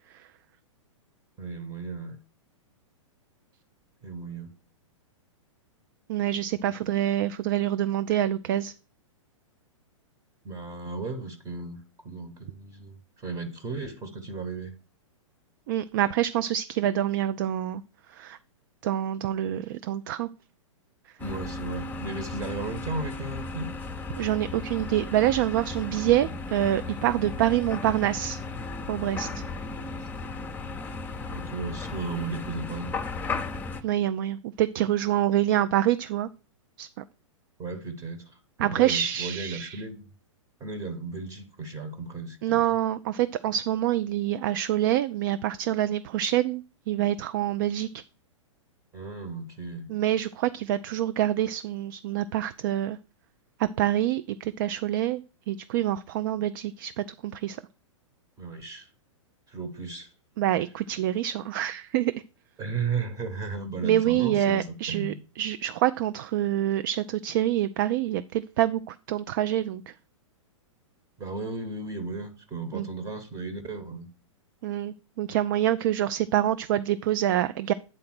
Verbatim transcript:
Ouais, il y a moyen, ouais. Il y a moyen. Ouais, je sais pas, faudrait, faudrait lui redemander à l'occasion. Bah ouais, parce que comment organiser? Enfin, il va être crevé, je pense, quand il va arriver. Mm. Mais après, je pense aussi qu'il va dormir dans, dans, dans le, dans le train. Ouais, c'est vrai. Mais est-ce qu'ils arrivent en même temps avec un film? J'en ai aucune idée. Bah là, je viens de voir son billet. Euh, il part de Paris-Montparnasse pour Brest. Donc, euh, soit on le dépose à Paris. Ouais, il y a moyen. Ou peut-être qu'il rejoint Aurélien à Paris, tu vois. Je sais pas. Ouais, peut-être. Après, Après, Aurélien, il a je... Cholet. Ah non, il est en Belgique, quoi, j'ai rien compris ce qu'il a fait. Non, en fait, en ce moment, il est à Cholet, mais à partir de l'année prochaine, il va être en Belgique. Ah, ok. Mais je crois qu'il va toujours garder son, son appart euh, à Paris et peut-être à Cholet. Et du coup, il va en reprendre un en Belgique. J'ai pas tout compris, ça. Ouais, riche. Toujours plus. Bah écoute, il est riche, hein. Bah, la Mais oui, dépendance, euh, ça paye. je, je, je crois qu'entre euh, Château-Thierry et Paris, il y a peut-être pas beaucoup de temps de trajet, donc. Bah ouais, oui, oui, oui, il y a moyen. Parce qu'en Mm. partant de Reims, on a une heure. Mm. Donc il y a moyen que genre ses parents, tu vois, le déposent à Gare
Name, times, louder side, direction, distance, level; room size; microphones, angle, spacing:
voice 1, 1.4-2.2 4.0-4.5 6.5-6.6 10.4-11.8 12.0-14.7 21.2-23.7 31.3-32.9 37.6-40.1 40.6-42.6 48.9-49.9 58.4-58.9 59.5-60.1 62.6-65.2 71.2-74.1, right 3 dB, 20° right, 1.1 m, -35 dB
voice 2, 6.1-8.7 15.7-17.8 18.1-18.4 18.8-20.3 24.2-28.4 28.9-29.4 33.8-36.3 36.8-36.9 38.6-39.8 42.4-48.0 49.9-53.0 53.6-57.6 60.4-62.1 63.8-69.9 72.7-72.9 74.6-77.7, right 12 dB, 40° right, 0.4 m, -26 dB
sound 1, 21.2-33.8, left 3 dB, 10° left, 0.7 m, -35 dB
8.8 x 3.8 x 6.0 m
figure-of-eight pair, 110°, 17 cm